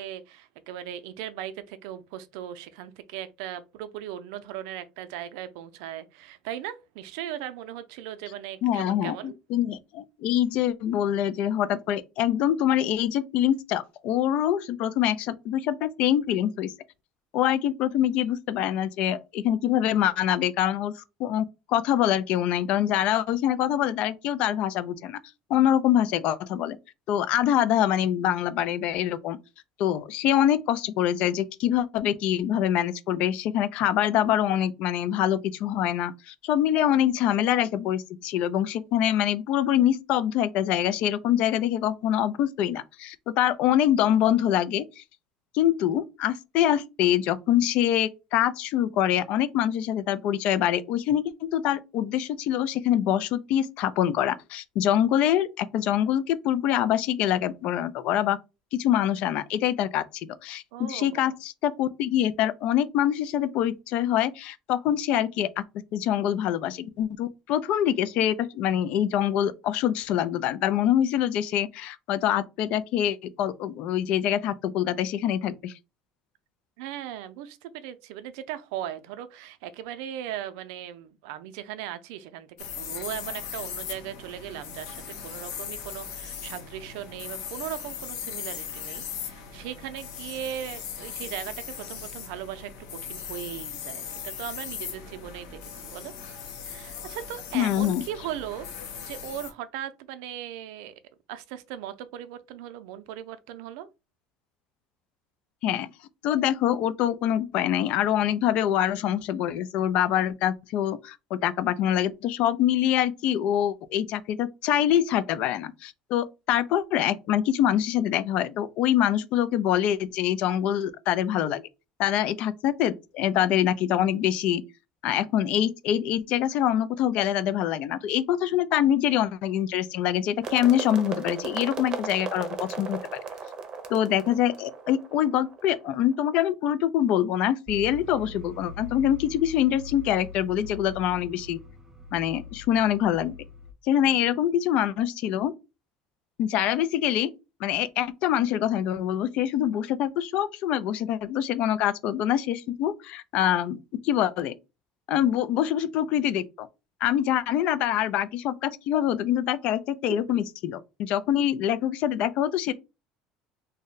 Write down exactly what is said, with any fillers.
একেবারে ইটের বাড়িতে থেকে অভ্যস্ত, সেখান থেকে একটা পুরোপুরি অন্য ধরনের একটা জায়গায় পৌঁছায়, তাই না? নিশ্চয়ই ওটার মনে হচ্ছিল যে মানে হ্যাঁ কেমন হ্যাঁ কেমন। তুমি এই যে বললে যে হঠাৎ করে একদম তোমার এই যে ফিলিংসটা, ওরও প্রথম এক সপ্তাহ দুই সপ্তাহ সেম ফিলিংস হয়েছে। ও আর কি প্রথমে গিয়ে বুঝতে পারে না যে এখানে কিভাবে মানাবে, কারণ ওর কো- কথা বলার কেউ নাই, কারণ যারা ওইখানে কথা বলে তারা কেউ তার ভাষা বুঝে না, অন্যরকম ভাষায় কথা বলে। তো আধা আধা মানে বাংলা পারে বা এরকম। তো সে অনেক কষ্ট করে যায় যে কিভাবে কিভাবে ম্যানেজ করবে। সেখানে খাবার দাবারও অনেক মানে ভালো কিছু হয় না। সব মিলিয়ে অনেক ঝামেলার একটা পরিস্থিতি ছিল, এবং সেখানে মানে পুরোপুরি নিস্তব্ধ একটা জায়গা, সে এরকম জায়গা দেখে কখনো অভ্যস্তই না। তো তার অনেক দম বন্ধ লাগে। কিন্তু আস্তে আস্তে যখন সে কাজ শুরু করে, অনেক মানুষের সাথে তার পরিচয় বাড়ে। ওইখানে কিন্তু তার উদ্দেশ্য ছিল সেখানে বসতি স্থাপন করা, জঙ্গলের একটা জঙ্গলকে পুরোপুরি আবাসিক এলাকায় পরিণত করা বা কিছু মানুষ আনা, এটাই তার কাজ ছিল। কিন্তু সেই ও কাজটা করতে গিয়ে তার অনেক মানুষের সাথে পরিচয় হয়। তখন সে আর কি আস্তে আস্তে জঙ্গল ভালোবাসে। কিন্তু প্রথম দিকে সে এটা মানে এই জঙ্গল অসহ্য লাগতো তার তার মনে হয়েছিল যে সে হয়তো আধ পেটা খেয়ে কল- ওই যে জায়গায় থাকতো কলকাতায় সেখানেই থাকবে। হ্যাঁ, বুঝতে পেরেছি। মানে যেটা হয় ধরো একেবারে আহ, মানে আমি যেখানে আছি সেখান থেকে পুরো এমন একটা অন্য জায়গায় চলে গেলাম যার সাথে কোনো রকমই কোনো সাদৃশ্য নেই বা কোনো রকম কোনো সিমিলারিটি নেই। সেখানে গিয়ে ওই সেই জায়গাটাকে প্রথম প্রথম ভালোবাসা একটু কঠিন হয়েই যায়, এটা তো আমরা নিজেদের জীবনেই দেখেছি, বলো। আচ্ছা, তো হুম এমন হুম। কি হলো যে ওর হঠাৎ মানে আস্তে আস্তে মত পরিবর্তন হলো, মন পরিবর্তন হলো? হ্যাঁ, তো দেখো ওর তো কোনো উপায় নাই, আরো অনেক ভাবে ও আরো সমস্যায় পড়ে গেছে। ওর বাবার কাছেও ও টাকা পাঠানো লাগে, তো সব মিলিয়ে আর কি ও এই চাকরিটা চাইলেই ছাড়তে পারে না। তো তারপর এক মানে কিছু মানুষের সাথে দেখা হয়, তো ওই মানুষগুলো ওকে বলে যে এই জঙ্গল তাদের ভালো লাগে। তারা এই থাকতে থাকতে এ, তাদের নাকি এটা অনেক বেশি আহ, এখন এই এই এই জায়গা ছাড়া অন্য কোথাও গেলে তাদের ভালো লাগে না। তো এই কথা শুনে তার নিজেরই অনেক ইন্টারেস্টিং লাগে যে এটা কেমনে সম্ভব হতে পারে যে এরকম একটা জায়গা কারো পছন্দ হতে পারে। তো দেখা যায় এ- ওই ওই গল্পে উম, তোমাকে আমি পুরোটুকু বলবো না, সিরিয়ালি তো অবশ্যই বলবো না, তোমাকে আমি কিছু কিছু ইন্টারেস্টিং ক্যারেক্টার বলি যেগুলো তোমার অনেক বেশি মানে শুনে অনেক ভালো লাগবে। সেখানে এরকম কিছু মানুষ ছিল যারা বেসিক্যালি মানে এ- একটা মানুষের কথা আমি তোমাকে বলবো, সে শুধু বসে থাকতো, সব সময় বসে থাকতো, সে কোনো কাজ করতো না, সে শুধু আহ কি বলে আহ, ব- বসে বসে প্রকৃতি দেখতো। আমি জানি না তার আর বাকি সব কাজ কিভাবে হতো, কিন্তু তার ক্যারেক্টারটা এরকমই ছিল। যখনই লেখকের সাথে দেখা হতো সে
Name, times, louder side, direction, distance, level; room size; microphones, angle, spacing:
voice 1, 0.0-9.4 60.7-61.3 76.8-82.5 82.8-96.1 96.6-98.7 99.0-100.9 101.3-103.9 144.0-144.4 160.3-160.4, right 11 dB, 80° right, 0.4 m, -38 dB
voice 2, 8.6-16.7 17.3-20.9 21.2-25.2 25.5-26.8 27.1-29.4 29.8-45.0 45.5-58.4 58.7-65.6 65.9-75.7 97.5-98.0 105.6-105.9 106.2-121.6 122.0-124.6 125.0-133.2 133.9-141.6 142.1-143.3 143.8-145.5 146.4-147.3 147.6-154.5 155.1-156.7 157.0-162.7, left 11 dB, 65° left, 0.4 m, -25 dB
sound 1, 82.6-99.5, left 7 dB, 85° left, 0.8 m, -38 dB
crackles-linear, 130.4-136.3, right 5 dB, 35° right, 0.6 m, -36 dB
sound 2, 137.7-143.7, left 5 dB, 10° right, 0.9 m, -42 dB
2.6 x 2.1 x 3.8 m
supercardioid pair, 105°, 2 cm